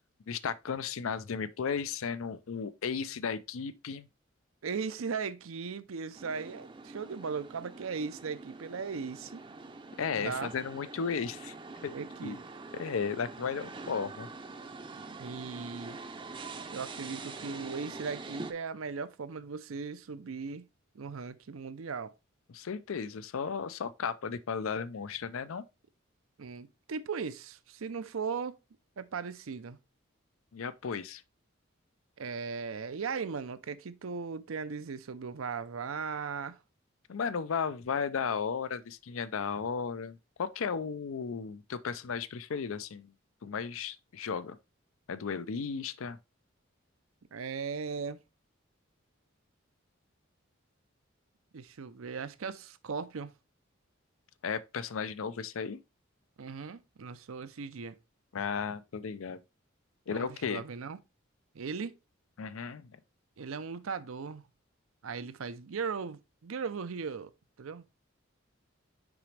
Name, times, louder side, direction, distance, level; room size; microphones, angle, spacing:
voice 1, 0.3-4.1 10.0-11.5 11.8-12.0 12.2-12.4 12.7-14.3 22.5-25.6 30.5-31.2 37.1-43.1 43.4-44.6 45.1-46.2 54.4-55.8 58.3-59.4 60.1-60.6 62.4-62.9, left 6 dB, 85° left, 0.5 m, -35 dB
voice 2, 4.6-9.4 10.2-10.5 11.9-12.4 15.2-16.0 16.7-20.7 20.9-22.1 26.4-28.5 29.0-29.8 32.2-36.6 47.3-48.2 51.5-53.3 56.4-58.0 60.1-61.0 61.5-62.0 63.4-64.5 65.0-67.3 67.6-67.9, right 5 dB, 85° right, 0.6 m, -38 dB
sound 1, 6.1-18.5, right 3 dB, 25° right, 0.5 m, -45 dB
6.0 x 5.1 x 3.2 m
head